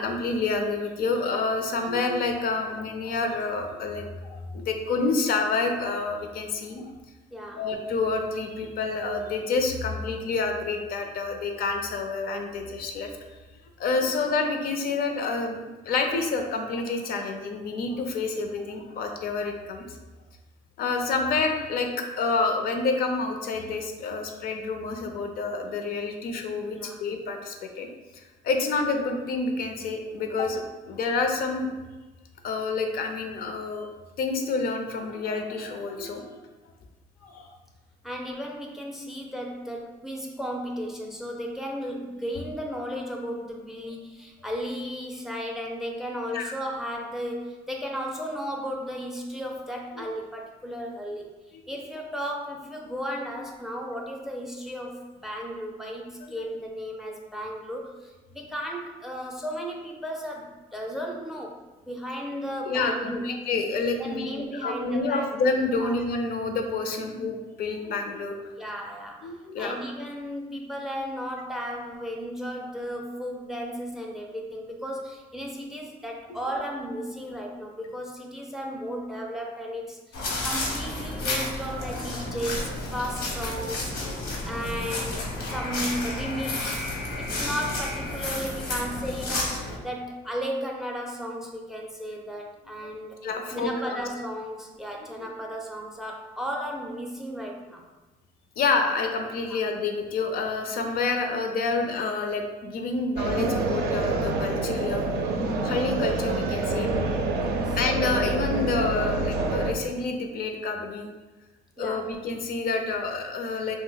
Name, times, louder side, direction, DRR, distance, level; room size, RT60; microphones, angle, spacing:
voice 1, 0.0-6.8 7.6-13.1 13.8-15.6 15.8-19.8 20.8-27.9 28.4-31.7 32.4-33.9 34.2-36.4 37.2-37.5 46.3-46.5 50.0-50.1 62.7-68.3 69.2-69.8 93.2-94.0 98.6-105.0 105.6-106.9 107.8-111.1 111.8-113.8, left 3 dB, 60° left, 5 dB, 0.4 m, -28 dB
voice 2, 7.3-7.6 13.9-14.0 26.7-27.0 30.5-30.6 38.0-51.3 51.7-63.2 64.0-65.3 65.8-65.9 68.6-84.0 84.4-86.9 87.2-93.2 93.5-97.8 99.5-99.6 107.4-107.8 111.8-112.1, equal, ahead, 1 dB, 0.4 m, -34 dB
sound 1, 80.1-89.8, left 2 dB, 85° left, 0.9 m, -31 dB
sound 2, 103.2-109.7, right 2 dB, 70° right, 0.4 m, -27 dB
2.7 x 2.0 x 3.8 m, 1.2 s
cardioid pair, 110°, 17 cm